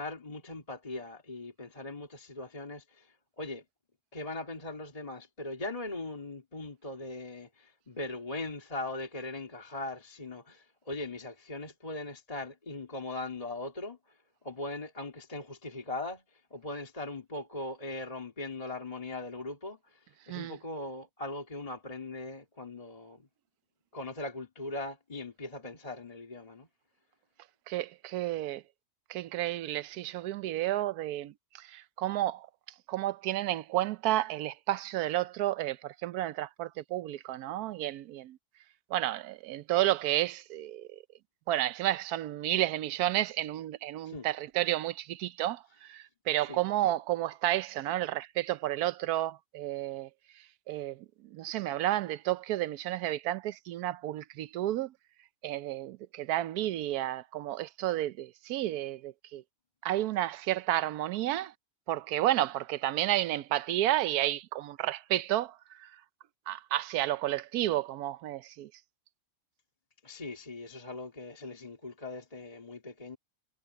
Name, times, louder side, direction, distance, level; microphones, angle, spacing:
voice 1, 0.0-3.6 4.1-14.2 14.4-23.3 23.9-26.7 44.0-44.3 46.5-46.6 70.0-73.2, left 2 dB, 25° left, 2.2 m, -40 dB
voice 2, 27.7-28.6 29.1-32.5 32.9-38.4 38.9-41.0 41.5-50.1 50.7-51.0 51.3-54.9 55.4-59.4 59.8-61.5 61.9-65.9 66.5-68.7, right 14 dB, 85° right, 1.1 m, -31 dB
omnidirectional pair, 1.6 m